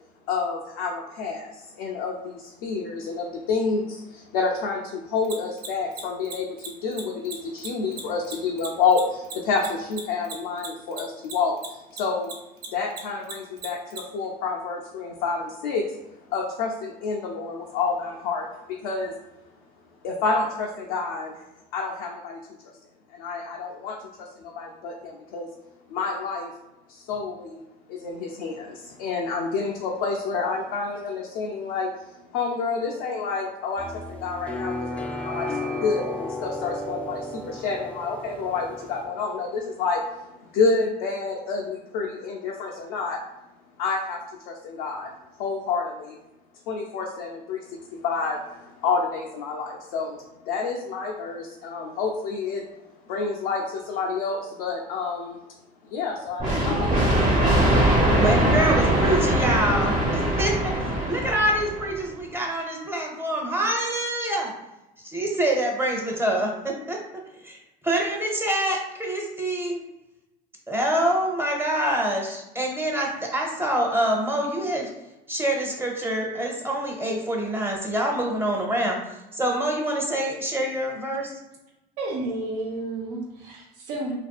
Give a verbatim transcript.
of our past and of these fears and of the things that are trying to hold us back from being able to do what it is that you need for us to do and walk the path that you have in mind for us to walk. So that kind of brings me back to the full Proverbs three and five and six of trusting in the Lord with all thine heart. Because if I don't trust in God, I don't have nobody to trust in. And I, I don't want to trust in nobody but him, because my life solely is in his hands. And I'm getting to a place where I'm finally understanding, like, homegirl, this ain't like, oh, I trust in God right now because my life's so good and stuff starts going like super shabby. I'm like, okay, well, like, what you got going on? No, this is like good, bad, ugly, pretty, indifference or not. I have to trust in God wholeheartedly, twenty-four seven, three sixty-five, all the days of my life. So that is my verse. Um, hopefully it brings light to somebody else, but um, yeah, so I But girl was preaching, y'all. Look at all these preachers we got on this platform. Hallelujah. She said that brings me to her. Put it in the chat, Christy. Oh my gosh. And then I I saw uh, Mo, you had shared the scripture. It's only eight forty-nine, so y'all moving on around. So Mo, you want to say share your verse? Hello. So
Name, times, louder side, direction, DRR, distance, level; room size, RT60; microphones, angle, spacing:
voice 1, 0.3-12.3 12.7-15.9 16.3-19.2 20.0-21.4 21.7-22.4 23.1-25.5 25.9-26.5 26.9-27.6 27.9-43.2 43.8-44.2 44.5-45.1 45.4-46.2 46.7-52.7 53.1-55.4 55.8-56.9, left 4 dB, 75° left, -1 dB, 0.4 m, -29 dB
Mechanisms, 5.2-12.0 12.2-14.0, right 5 dB, 55° right, 0.6 m, -36 dB
sound 1, 33.8-39.1, left 1 dB, 5° left, 0.3 m, -33 dB
sound 2, 56.4-62.0, right 1 dB, 35° right, 1.0 m, -21 dB
voice 2, 58.2-64.5 65.0-67.0 67.4-67.6 67.8-69.8 70.7-74.9 75.3-81.3, right 1 dB, 10° right, 0 dB, 0.7 m, -26 dB
voice 3, 82.0-84.1, right 2 dB, 80° right, -2 dB, 0.9 m, -31 dB
2.5 x 2.2 x 2.3 m, 0.94 s
hypercardioid pair, 80°, 20 cm